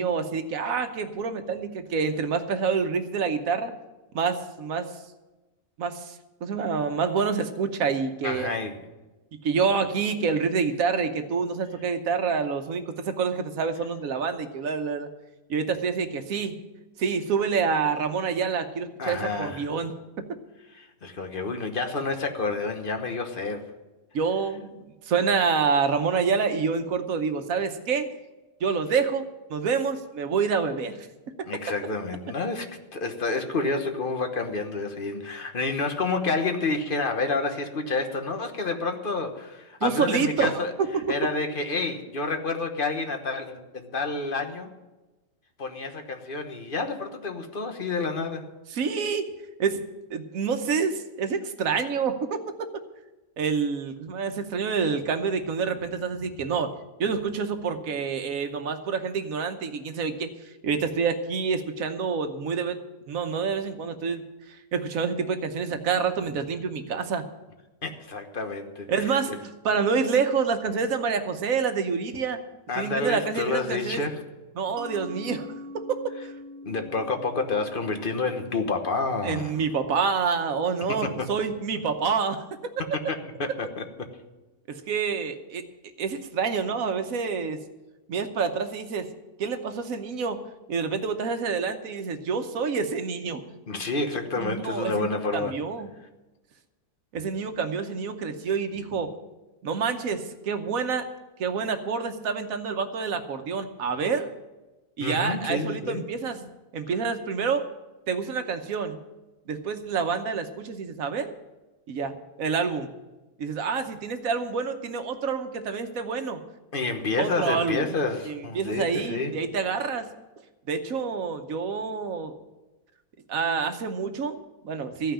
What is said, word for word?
así de que, ah, que puro Metallica, que entre más pesado el riff de la guitarra, más, más, más, ¿cómo se llama? Más bueno se escucha y que, Ajá, y... y que yo aquí, que el riff de guitarra y que tú no sabes tocar guitarra, los únicos tres acordes que te sabes son los de la banda y que bla, bla, bla. Y ahorita estoy así de que sí, sí, súbele a Ramón Ayala, quiero escuchar ese acordeón. Es como que, uy, no, ya sonó ese acordeón, ya me dio sed. Yo, suena a Ramón Ayala y yo en corto digo, ¿sabes qué? Yo los dejo, nos vemos, me voy a ir a beber. Exactamente. No, es, está, es curioso cómo va cambiando eso. Y, y no es como que alguien te dijera, a ver, ahora sí escucha esto. No, es que de pronto... Tú solito. Era de que, hey, yo recuerdo que alguien a tal, de tal año ponía esa canción y ya de pronto te gustó así de la nada. Sí, es, no sé, es, es extraño. El, es extraño el cambio de que de repente estás así que no, yo no escucho eso porque eh, nomás pura gente ignorante y que quién sabe qué. Y ahorita estoy aquí escuchando muy de vez, no, no de vez en cuando estoy escuchando ese tipo de canciones a cada rato mientras limpio mi casa. Exactamente. Es más, para no ir lejos, las canciones de María José, las de Yuridia, de la casa de no, Dios mío. De poco a poco te vas convirtiendo en tu papá. En mi papá. Oh, no, soy mi papá. Es que es extraño, ¿no? A veces miras para atrás y dices, ¿qué le pasó a ese niño? Y de repente volteas hacia adelante y dices, yo soy ese niño. Sí, exactamente, no, esa es una buena forma. Cambió. Ese niño cambió, ese niño creció y dijo, no manches, qué buena, qué buena acorde se está aventando el vato del acordeón. A ver... Y ya uh-huh, ahí sí, solito sí. empiezas, empiezas, primero te gusta una canción, después la banda la escuchas y dices, a ver, y ya, el álbum. Dices, ah, si tiene este álbum bueno, tiene otro álbum que también esté bueno. Y empiezas, otro empiezas. Álbum. Y empiezas sí, ahí, sí. y ahí te agarras. De hecho, yo, ah, hace mucho, bueno, sí,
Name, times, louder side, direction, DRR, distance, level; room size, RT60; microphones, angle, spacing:
voice 1, 0.0-3.7 4.1-4.9 5.8-6.2 6.4-8.6 9.4-15.1 15.5-16.6 17.0-19.9 24.1-28.1 28.6-31.1 31.4-31.5 39.8-40.6 40.9-41.0 48.7-49.3 49.6-49.8 50.1-52.8 53.4-56.7 57.0-62.8 63.1-64.2 64.5-67.2 68.9-69.3 69.6-72.4 72.8-74.0 74.6-75.5 75.7-76.4 79.2-82.7 84.7-85.6 86.0-87.6 88.1-89.1 89.4-90.4 90.7-93.4 94.4-95.9 97.1-99.1 99.6-101.1 101.4-104.3 105.0-106.5 106.7-107.6 108.1-109.0 109.5-111.4 111.9-112.9 113.4-116.4 117.2-117.9 118.3-120.1 120.7-122.3 123.3-125.1, right 5 dB, 85° right, 8 dB, 1.4 m, -27 dB
voice 2, 8.2-8.8 19.0-19.7 20.8-23.6 31.5-40.7 41.1-44.7 45.6-48.5 67.8-69.4 72.7-74.2 76.6-79.6 80.9-81.3 82.9-84.1 93.7-95.5 105.0-106.0 116.7-119.3, left 3 dB, 40° left, 6 dB, 1.3 m, -29 dB
Mallet percussion, 74.8-80.1, left 1 dB, 55° right, 1.2 m, -44 dB
14.5 x 5.8 x 9.8 m, 1.1 s
omnidirectional pair, 1.4 m